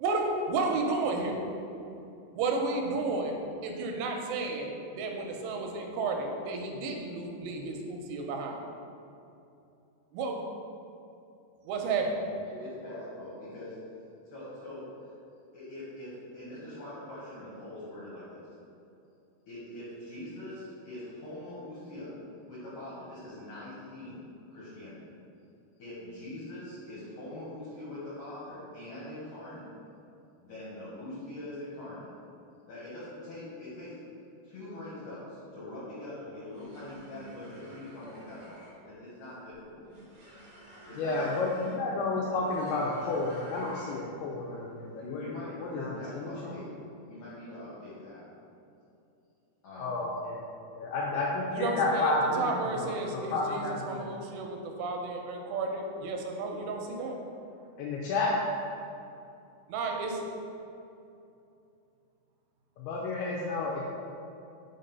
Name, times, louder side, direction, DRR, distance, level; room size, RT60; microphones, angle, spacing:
voice 1, 0.0-1.4 1.9-2.0 2.4-4.7 5.0-8.6 10.1-10.4 11.7-12.3 51.5-57.2 59.7-60.2, right 3 dB, 85° right, 2 dB, 2.7 m, -32 dB
voice 2, 12.4-13.7 14.2-14.8 15.5-18.4 19.5-22.2 22.4-25.0 25.8-29.7 30.4-32.1 32.7-34.0 34.4-39.8 40.9-41.2 45.0-48.2 49.6-50.0, left 1 dB, 60° left, -10 dB, 2.4 m, -43 dB
sound 1, 36.5-44.2, right 1 dB, 70° right, 1.8 m, -50 dB
voice 3, 41.0-46.5 49.8-50.4 50.7-54.0 57.8-58.3 62.8-63.9, left 3 dB, 80° left, -4 dB, 2.4 m, -31 dB
5.9 x 4.1 x 5.3 m, 2.7 s
omnidirectional pair, 5.0 m